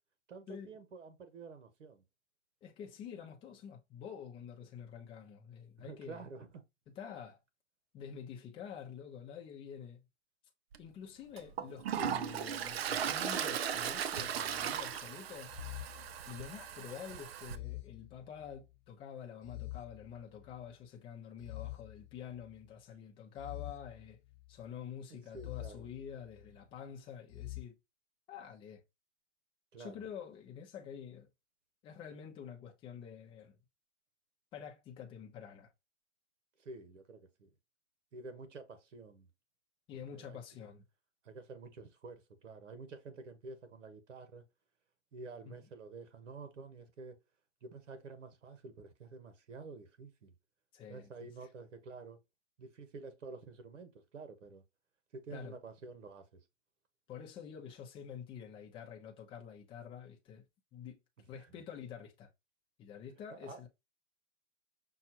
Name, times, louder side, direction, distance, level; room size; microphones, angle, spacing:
voice 1, 0.3-2.0 5.8-6.6 25.1-25.8 29.7-30.0 36.6-37.5 38.1-39.3 39.9-40.4 41.2-44.4 45.1-47.2 47.6-50.3 50.9-52.2 52.6-54.6 55.1-56.4 61.4-61.6 63.3-63.6, right 4 dB, 85° right, 1.2 m, -49 dB
voice 2, 2.6-6.2 7.0-7.4 7.9-10.0 10.8-15.5 16.3-24.2 24.5-27.8 28.3-28.8 29.8-31.3 31.8-33.6 34.5-35.7 39.9-40.8 45.6-45.7 50.7-51.1 55.3-55.6 57.1-60.4 60.7-61.0 61.3-62.3 62.8-63.7, left 8 dB, 15° left, 0.7 m, -48 dB
Toilet flush, 10.7-10.8 11.4-17.6, right 9 dB, 55° right, 0.6 m, -37 dB
sound 1, 14.4-14.8 15.5-16.8 17.5-18.7 19.4-20.7 21.4-22.7 23.4-24.7 25.3-26.6 27.3-27.6, left 18 dB, 40° left, 0.9 m, -47 dB
5.8 x 2.4 x 2.8 m
hypercardioid pair, 145°, 36 cm